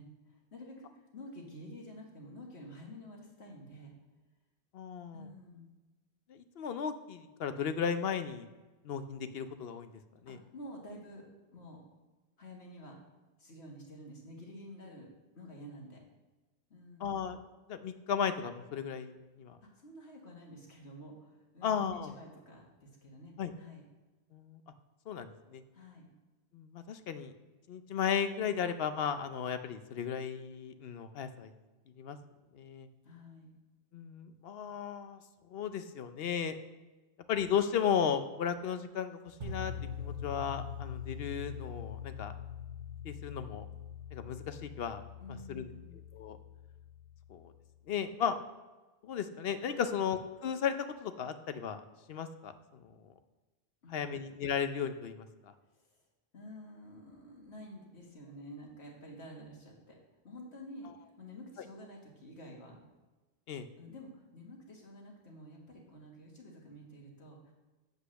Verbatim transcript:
なるべく納期ギリギリじゃなくても納期よりも早めに終わらせたいんで。ああ。うん。で、いつも納期からどれぐらい前に納品できることが多いんですかあ、ね？もうだいぶ、もう早めにはするようにしてるんですね。ギリギリになるのが嫌なんで。うん。ああ、じゃ、みっかまえとかもそれぐらいには。あ、そんな早くはないんですけども、うん、いちにちああ。まえとかですけどね。はい。はい。ふーん、あ、そうなんですね。はい。うん、ま、確かにいちにちまえぐらいであれば、まあ、あの、やっぱりそれぐらいの速さはいりますよね。はい。うん、まあ、そうですよね。やっぱりどうしても娯楽の時間が欲しいなっていう気持ちは、あの、出るのをなんか否定するのも、なんか難しい気は、うーま、するんですけれん。ど、そうですね、ま、どうですかね、何かその工夫されたこととかあったりはしますか？その、うん。早めに寝られるようにと言いますか。うーん、ないんですよね。なんかやっぱりダラダラしちゃって。もうほんとに、あ、もう眠くてはい。しょうがない時以外はええ。うん、でも眠くてしょうがなくても、やっぱりこうなんか YouTube とか見ていると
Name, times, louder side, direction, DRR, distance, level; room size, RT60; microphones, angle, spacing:
voice 1, 0.0-3.9 5.1-5.7 10.3-11.8 12.4-13.0 13.4-15.1 15.3-16.0 16.7-17.2 19.6-23.8 25.7-26.1 33.0-33.5 45.2-46.0 49.8-50.0 53.8-54.2 55.7-56.0 56.3-60.0 60.2-62.8 63.8-67.5, equal, 85° left, -1 dB, 2.1 m, -50 dB
voice 2, 4.7-5.3 6.3-8.5 8.8-9.9 10.2-10.4 17.0-17.4 17.7-19.6 21.6-22.1 23.4-23.5 24.3-24.6 25.1-25.6 26.5-27.3 27.7-31.5 32.0-32.2 32.5-32.9 33.9-35.2 35.5-36.6 37.3-39.7 40.0-42.3 43.0-43.6 44.1-45.0 45.5-45.7 46.1-46.4 47.3-47.5 47.9-48.4 49.0-50.7 51.0-51.8 52.1-52.5 52.8-53.0 53.9-55.5 63.5-63.7, left 7 dB, 70° left, 10 dB, 0.9 m, -35 dB
sound 1, 39.4-47.5, left 7 dB, 55° right, 1.1 m, -43 dB
8.2 x 5.3 x 6.4 m, 1.2 s
omnidirectional pair, 1.1 m